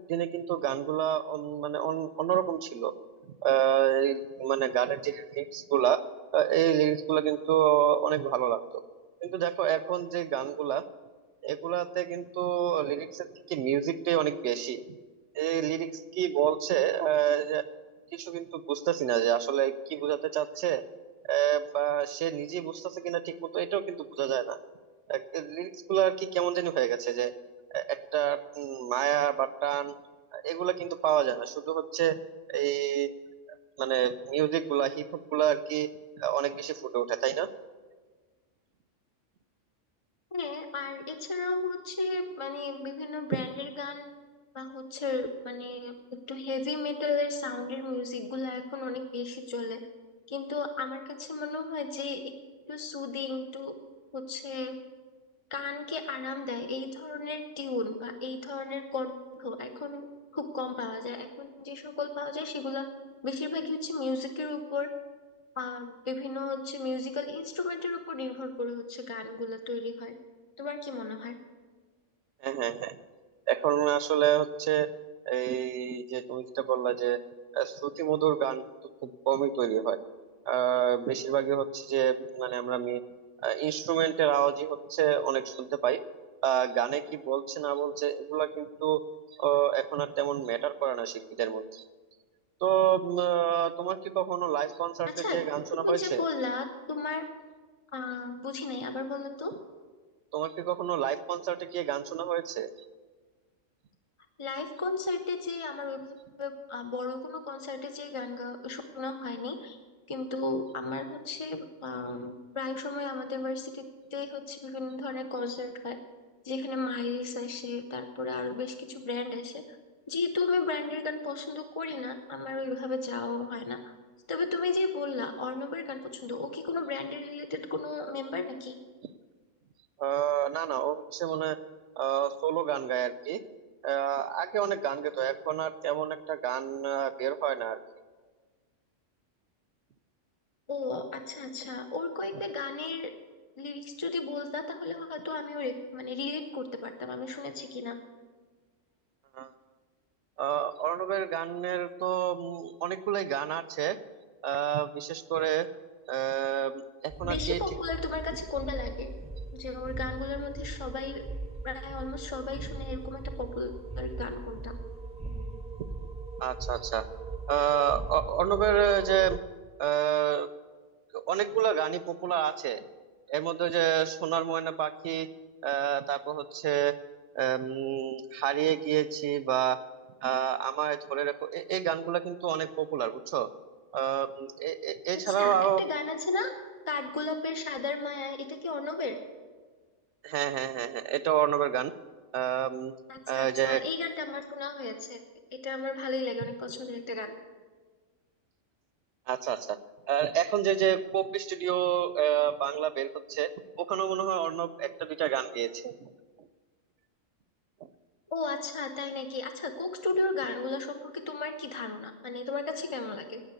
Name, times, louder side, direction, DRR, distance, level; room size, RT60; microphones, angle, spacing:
voice 1, 0.1-2.9 3.4-6.0 6.3-8.8 9.2-10.8 11.4-14.8 15.4-17.6 18.1-20.8 21.3-24.6 25.1-27.3 27.7-29.9 30.3-32.2 32.5-33.1 33.8-35.9 36.2-37.5 72.4-73.0 73.5-74.9 75.3-77.2 77.5-78.6 79.0-80.0 80.5-83.0 83.4-86.0 86.4-89.0 89.4-91.8 92.6-96.2 100.3-102.7 130.0-131.6 132.0-133.4 133.8-137.8 149.3-149.5 150.4-154.0 154.4-155.7 156.1-157.6 166.4-167.1 167.5-169.4 169.8-170.5 171.1-172.8 173.3-175.3 175.6-177.0 177.3-179.8 180.2-183.5 183.9-185.8 190.2-191.9 192.3-192.9 193.3-193.8 199.3-199.8 200.1-203.5 203.8-206.1, right 11 dB, 70° right, 15 dB, 0.9 m, -28 dB
voice 2, 40.3-44.1 44.5-46.0 46.3-49.8 50.3-52.3 52.7-53.8 54.1-54.8 55.5-60.1 60.3-62.9 63.2-64.9 65.6-70.2 70.6-71.4 95.2-95.4 95.8-97.2 97.9-99.5 104.4-109.8 110.1-113.8 114.1-116.0 116.4-119.8 120.1-123.9 124.3-128.8 140.7-143.1 143.6-148.0 157.2-159.1 159.5-161.2 161.6-164.7 185.3-186.5 186.9-189.2 193.1-195.2 195.6-197.4 208.3-213.4, left 3 dB, 30° left, 6 dB, 0.7 m, -34 dB
sound 1, 157.1-169.4, right 3 dB, 5° right, 0.6 m, -39 dB
18.0 x 6.3 x 8.2 m, 1.4 s
omnidirectional pair, 1.3 m